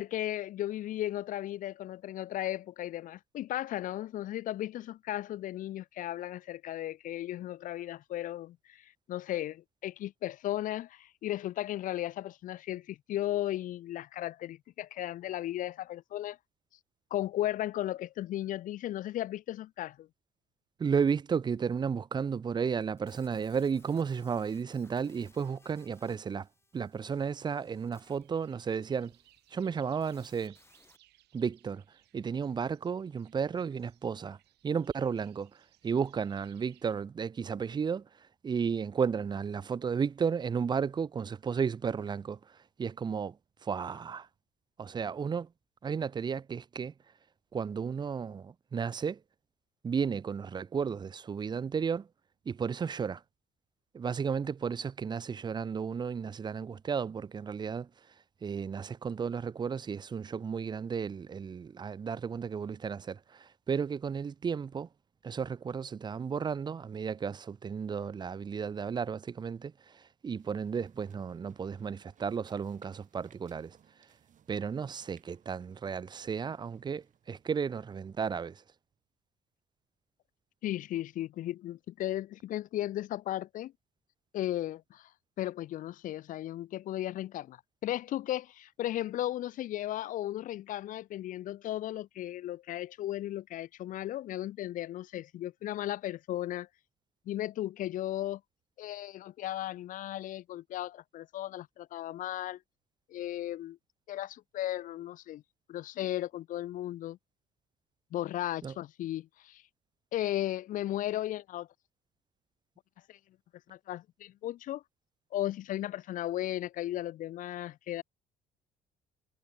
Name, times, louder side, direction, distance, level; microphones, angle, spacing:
voice 1, 0.0-16.4 17.1-20.1 80.6-83.7 84.3-85.1 85.4-96.7 97.3-98.4 98.8-102.6 103.1-103.8 104.1-105.4 105.7-107.2 108.1-109.6 110.1-111.7 113.1-113.2 113.7-114.8 115.3-118.0, left 13 dB, 55° left, 0.4 m, -35 dB
voice 2, 20.8-26.5 26.7-29.1 29.5-30.5 31.3-31.8 32.1-34.4 34.6-35.5 35.8-38.1 38.4-42.4 42.8-43.4 43.6-44.3 44.8-45.5 45.8-46.9 47.5-49.2 49.8-52.1 52.5-53.2 53.9-57.9 58.4-64.9 65.2-73.8 74.5-78.6 108.6-108.7, right 6 dB, 25° right, 0.6 m, -33 dB
sound 1, 23.0-31.0, left 2 dB, 15° left, 4.5 m, -64 dB
sound 2, 28.0-36.9, right 16 dB, 80° right, 3.1 m, -66 dB
sound 3, 70.4-77.5, right 9 dB, 50° right, 2.7 m, -66 dB
cardioid pair, 110°, 17 cm